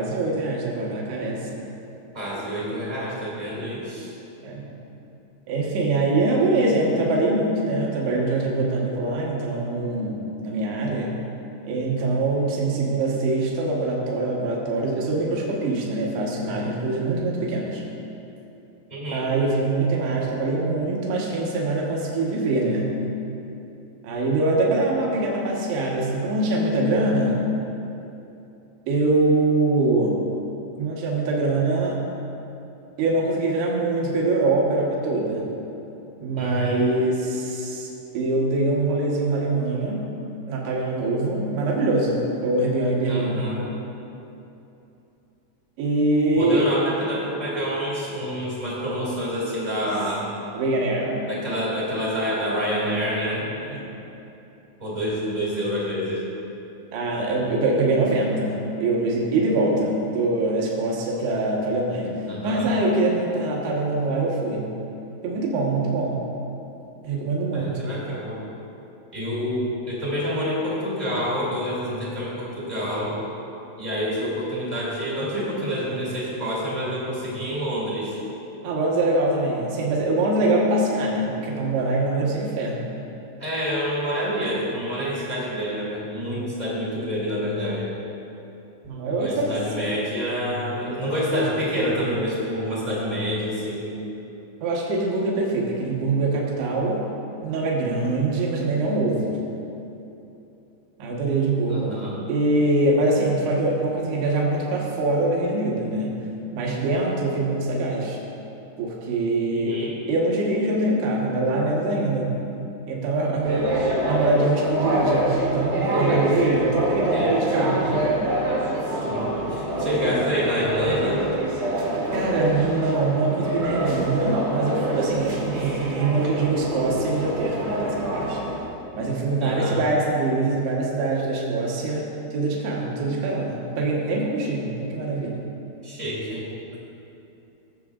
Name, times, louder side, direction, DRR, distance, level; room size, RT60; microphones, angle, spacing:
voice 1, 0.0-1.7 4.4-4.7 5.5-11.1 11.6-17.8 19.1-23.0 24.0-27.4 28.9-30.2 30.8-32.0 33.0-35.5 36.2-40.1 40.5-43.5 45.8-46.7 50.5-51.3 53.6-53.8 56.9-62.1 62.4-64.7 65.2-66.2 67.0-67.8 78.6-82.9 88.8-89.5 94.6-97.0 97.4-99.4 101.0-102.0 102.3-106.1 106.5-108.2 108.8-112.4 112.9-113.8 114.1-117.9 122.1-128.4 128.9-135.4, right 2 dB, 85° right, -3 dB, 3.3 m, -23 dB
voice 2, 2.1-4.1 18.9-19.3 36.4-36.8 43.1-43.7 46.3-50.3 51.2-53.5 54.8-56.2 62.3-62.7 67.5-68.4 69.1-73.2 73.8-78.2 83.4-87.9 89.2-94.0 101.7-102.2 109.5-110.0 117.1-117.3 117.9-118.0 119.0-121.3 129.4-129.8 135.8-136.4, equal, 20° right, -7 dB, 1.1 m, -27 dB
sound 1, 113.4-128.6, right 1 dB, 60° right, 1.5 m, -26 dB
18.5 x 7.1 x 2.4 m, 2.8 s
omnidirectional pair, 4.6 m